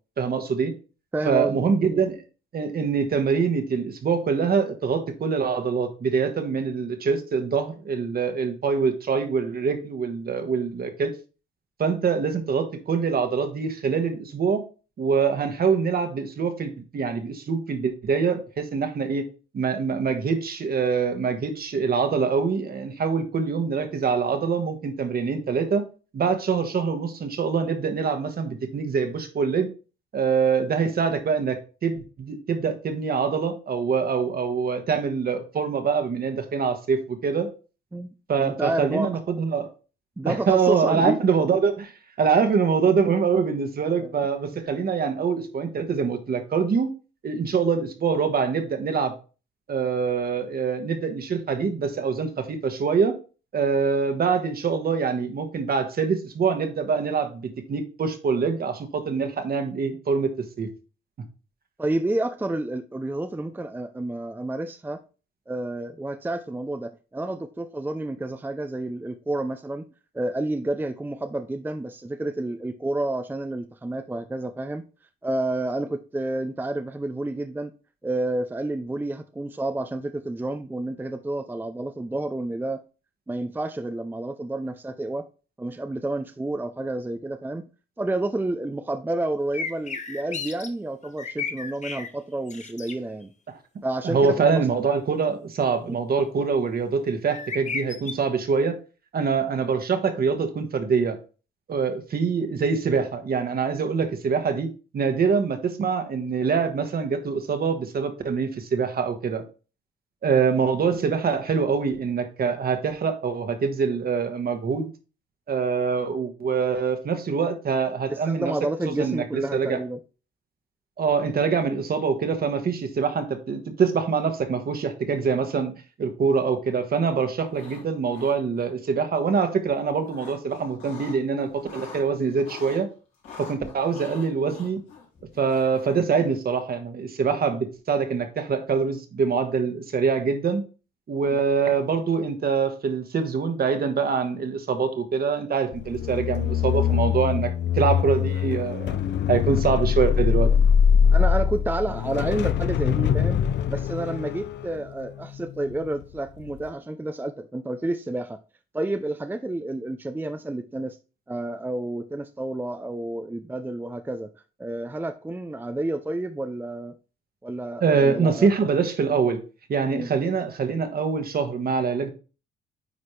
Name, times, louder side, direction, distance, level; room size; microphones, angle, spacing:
voice 1, 0.2-0.7 1.2-2.2 2.5-11.1 11.8-14.6 15.0-19.2 19.5-25.8 26.1-29.7 30.1-37.5 38.3-39.7 40.2-41.9 42.2-46.9 47.2-49.1 49.7-53.1 53.5-60.3 60.6-60.7 94.0-98.8 99.1-101.2 101.7-109.4 110.2-114.9 115.5-118.5 119.0-119.8 121.0-125.7 126.0-132.9 133.4-134.8 135.4-140.6 141.1-149.0 149.3-150.5 167.8-169.4 169.7-172.1, right 5 dB, 50° right, 1.4 m, -24 dB
voice 2, 1.1-2.0 37.9-38.1 38.4-39.1 40.2-41.2 44.0-44.3 61.8-65.0 65.5-69.9 70.1-74.8 75.2-77.7 78.0-82.8 83.3-85.3 85.6-87.6 88.0-93.3 93.8-94.6 95.9-96.0 118.1-120.0 133.6-133.8 141.3-141.4 147.4-147.5 151.1-153.4 153.7-158.4 158.7-161.0 161.3-164.3 164.6-166.9 167.4-168.5 169.9-170.1, right 2 dB, 10° right, 0.5 m, -30 dB
sound 1, 89.5-90.7 91.0-92.1 92.5-92.9 97.3-98.1, left 5 dB, 35° left, 1.0 m, -33 dB
sound 2, 127.4-128.7 129.7-131.2 131.5-132.8 133.2-136.1, left 5 dB, 80° left, 3.6 m, -44 dB
sound 3, 145.7-156.0 156.4-156.7, left 7 dB, 60° left, 0.5 m, -23 dB
9.5 x 4.2 x 3.2 m
cardioid pair, 90°, 20 cm